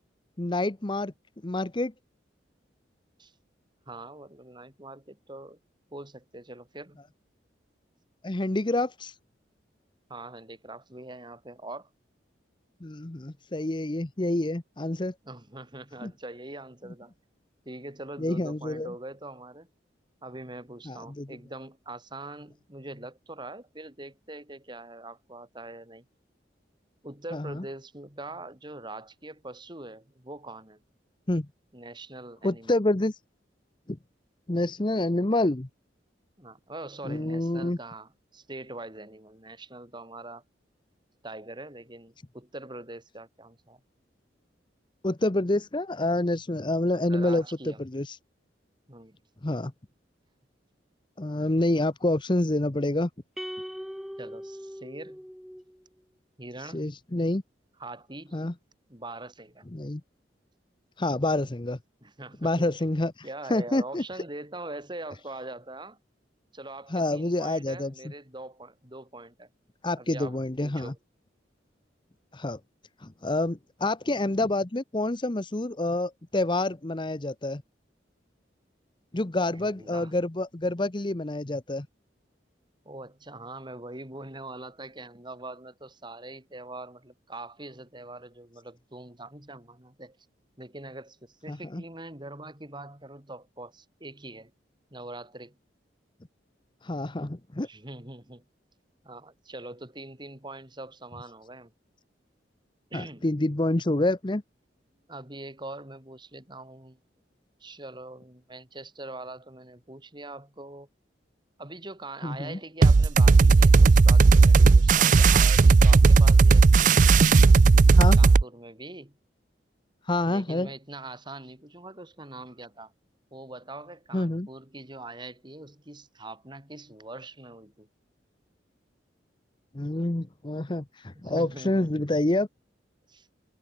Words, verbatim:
Night mark market. हाँ मतलब night market तो बोल सकते हैं, चलो फिर। हैंडीक्राफ्ट्स। हाँ हैंडीक्राफ्ट भी है यहाँ पे। और सही है, ये यही है आंसर। अच्छा यही आंसर था। ठीक है चलो, दो यही दो आंसर पॉइंट है। हो गए तो हमारे। अभी मैं पूछता हाँ हूँ दो दो point। एकदम आसान, मुझे लग तो रहा है, फिर देखते हैं कि क्या है, आपको आता है या नहीं। उत्तर हाँ हाँ। प्रदेश में का जो राजकीय पशु है वो कौन है? हम्म, नेशनल उत्तर एनिमल। प्रदेश नेशनल एनिमल। हाँ सॉरी, नेशनल कहाँ, स्टेट वाइज एनिमल। नेशनल तो हमारा टाइगर है, लेकिन उत्तर प्रदेश का कौन सा है? उत्तर प्रदेश का नेशनल मतलब एनिमल ऑफ उत्तर राजकीय। प्रदेश। हम्म। हाँ। अ, नहीं, आपको ऑप्शंस देना पड़ेगा। चलो, शेर, हिरण, शेष नहीं। हाथी, हाँ। बारहसिंगा। नहीं। हाँ, बारहसिंगा। बारहसिंगा। क्या है यार, ऑप्शन देता हूँ वैसे ही आपको आ जाता है, हाँ? चलो आपके हाँ, तीन मुझे आ पॉइंट है, जाता ऑप्शन। मेरे दो पॉइंट दो पॉइंट है। आपके अभी दो आप पॉइंट है, पूछो। हाँ। हाँ। अम, आपके अहमदाबाद में कौन सा मशहूर अ, त्योहार मनाया जाता है, जो गरबा अ, अहमदा गरबा गरबा के लिए मनाया जाता है? ओ अच्छा, हाँ मैं वही बोलने वाला था कि अहमदाबाद में तो सारे ही त्योहार, मतलब काफी ऐसे त्योहार है जो मतलब धूमधाम से हम मनाते हैं। लेकिन अगर हाँ हाँ। स्पेसिफिकली मैं गरबा की बात करूँ तो ऑफकोर्स एक ही है, नवरात्रि। हाँ हाँ। हाँ चलो, तो तीन तीन पॉइंट सब समान हो गए हम। हाँ, तीन तीन पॉइंट्स हो गए अपने। अभी एक और मैं पूछ लेता हूँ। चलो, मैनचेस्टर वाला तो मैंने पूछ लिया आपको। अभी जो हम्म। आईआईटी की आपने बात की है, तो उस बात पे मैं भी पूछता हूँ कि आईआईटी तो आपके पास भी है हाँ कानपुर में भी। हाँ हाँ लेकिन है। मैं इतना आसान नहीं पूछूंगा कि उसका नाम क्या था। वो बताओ कि हम्म। कानपुर की जो आईआईटी है उसकी स्थापना किस वर्ष में हुई थी? हम्म। ऑप्शंस बताइए आप।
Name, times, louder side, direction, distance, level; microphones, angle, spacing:
voice 1, 0.4-1.1 1.4-1.9 8.2-9.1 12.8-15.1 16.0-16.1 18.2-18.9 20.9-21.3 27.3-27.6 31.3-31.5 32.4-33.2 33.9-34.0 34.5-35.7 37.0-37.8 45.0-48.2 49.4-49.7 51.2-53.1 56.7-57.4 58.3-58.5 59.7-60.0 61.0-61.8 62.4-64.0 66.9-67.9 69.8-70.9 72.3-72.6 73.0-77.6 79.1-81.9 91.5-91.8 96.8-97.7 102.9-104.4 112.2-112.6 117.9-118.2 120.1-120.7 124.1-124.5 129.7-132.5, left 2 dB, 25° left, 0.9 m, -27 dB
voice 2, 3.9-5.6 5.9-7.0 10.1-11.9 15.2-17.1 17.6-19.7 20.2-26.1 27.0-30.8 31.7-32.8 36.4-40.4 41.2-43.8 47.1-47.8 48.9-49.2 54.2-55.2 56.4-56.9 57.8-58.4 58.9-59.7 62.0-62.7 63.2-66.0 66.5-69.5 70.0-71.0 79.5-80.1 82.8-90.2 90.6-94.5 94.9-95.5 97.6-98.4 99.0-101.7 102.9-103.3 105.1-107.0 107.6-110.9 111.6-116.7 118.2-119.2 120.3-122.9 123.3-127.9 131.2-131.9 133.1-133.3, right 2 dB, 25° right, 4.4 m, -43 dB
sound 1, 53.4-55.8, equal, ahead, 7.5 m, -40 dB
sound 2, 112.8-118.4, right 4 dB, 45° right, 0.4 m, -16 dB
head